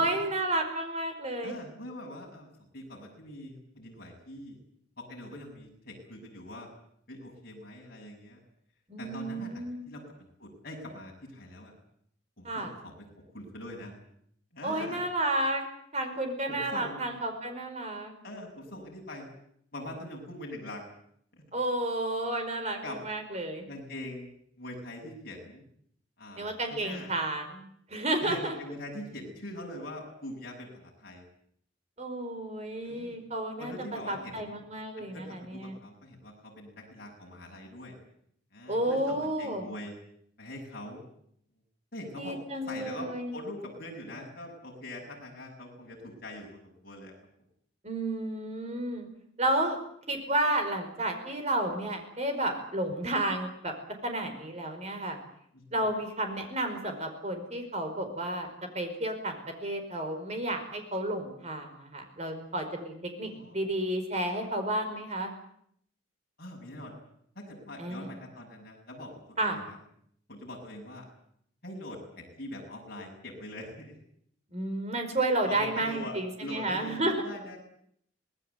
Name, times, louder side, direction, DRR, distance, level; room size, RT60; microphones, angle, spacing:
voice 1, 0.0-1.6 8.9-9.9 12.4-12.7 14.6-15.6 15.9-18.1 21.5-23.7 26.4-27.6 27.9-28.5 32.0-35.7 38.7-39.7 42.2-43.3 47.8-49.1 49.4-49.8 50.1-53.7 54.0-55.2 55.7-58.5 58.7-65.3 67.8-68.1 69.4-69.6 74.5-77.2, right 1 dB, 35° right, 5 dB, 5.0 m, -31 dB
voice 2, 1.4-4.6 5.0-6.7 7.1-8.4 9.0-11.7 12.4-12.9 13.3-13.9 14.5-15.0 16.5-17.1 18.2-19.3 19.7-20.9 21.3-21.4 22.8-23.0 23.7-25.6 26.2-27.1 28.2-31.2 32.8-33.2 33.6-34.6 35.0-38.0 38.5-39.9 40.4-41.0 41.9-42.4 42.7-47.1 55.5-55.8 63.2-63.6 66.4-66.9 67.3-69.8 70.3-71.0 71.6-73.9 75.5-77.6, left 1 dB, 50° left, -1 dB, 6.8 m, -43 dB
25.5 x 19.0 x 8.3 m, 0.69 s
head